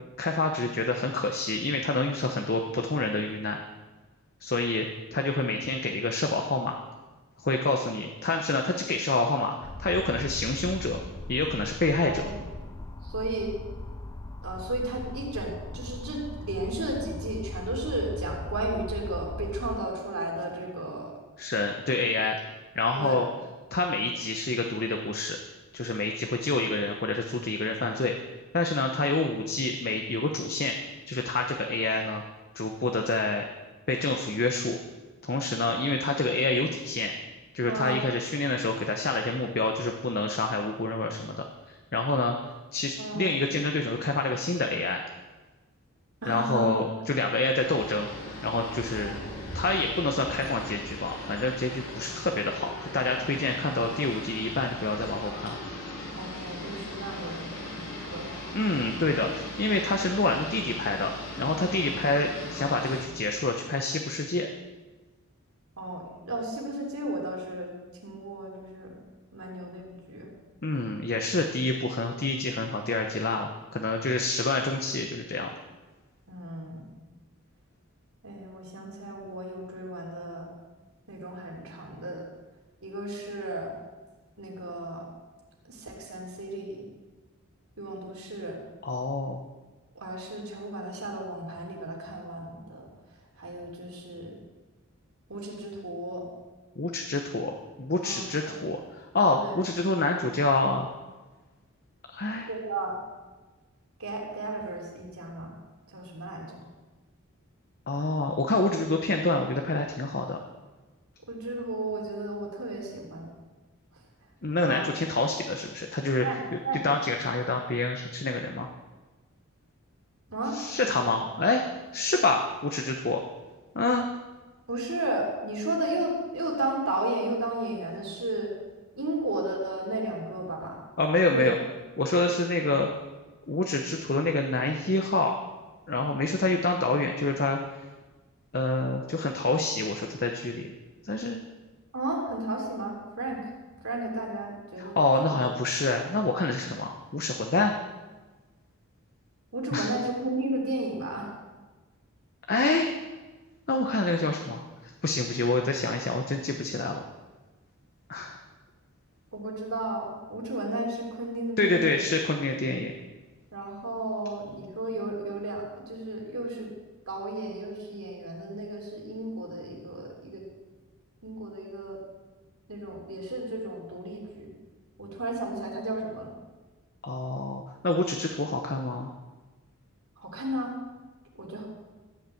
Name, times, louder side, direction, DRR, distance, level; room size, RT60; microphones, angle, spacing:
voice 1, 0.2-3.6 4.4-4.9 5.1-6.8 7.4-9.5 9.8-11.0 11.3-12.3 21.4-22.4 22.8-23.3 23.7-25.4 25.7-28.1 28.5-30.7 31.1-32.2 32.5-33.4 33.9-34.8 35.2-37.1 37.5-41.4 41.7-42.3 42.7-45.0 46.3-48.1 48.4-49.1 49.5-55.6 58.5-61.1 61.4-64.5 70.6-75.5 88.8-89.4 96.8-100.9 102.1-102.5 107.9-110.4 114.4-116.3 116.8-118.7 120.5-121.6 121.9-123.2 123.7-124.1 131.0-131.5 132.0-132.9 133.5-135.3 135.9-137.6 138.5-140.7 141.0-141.4 144.8-147.8 149.7-149.9 152.5-152.9 153.7-157.0 158.1-158.4 161.6-162.9 177.0-179.1, left 2 dB, 45° left, 4 dB, 0.9 m, -27 dB
sound 1, 9.6-19.8, left 2 dB, 15° left, 0.4 m, -39 dB
voice 2, 13.0-13.5 14.4-21.1 23.0-23.2 37.7-38.0 43.0-43.4 46.2-46.9 49.1-49.2 53.7-54.1 56.2-58.3 65.8-67.7 68.0-68.9 69.3-70.3 76.3-76.9 78.2-80.5 81.1-82.2 82.8-83.7 84.4-85.1 85.6-86.9 87.8-88.6 90.0-92.9 93.4-94.4 95.3-96.3 98.0-98.6 99.3-99.6 102.4-103.0 104.0-105.6 105.9-106.6 111.3-113.3 114.6-114.9 116.2-116.9 120.3-120.6 120.8-121.2 124.7-128.5 128.9-130.8 131.3-131.5 141.9-143.5 143.8-145.0 145.2-145.4 149.5-151.3 159.3-161.9 163.5-166.7 167.1-170.5 171.2-172.0 172.7-174.5 175.0-176.3 180.2-180.7 181.4-181.7, right 2 dB, 90° right, 0 dB, 3.5 m, -33 dB
sound 2, 47.6-63.0, left 1 dB, 90° left, 4.4 m, -39 dB
15.0 x 6.7 x 8.5 m, 1.2 s
head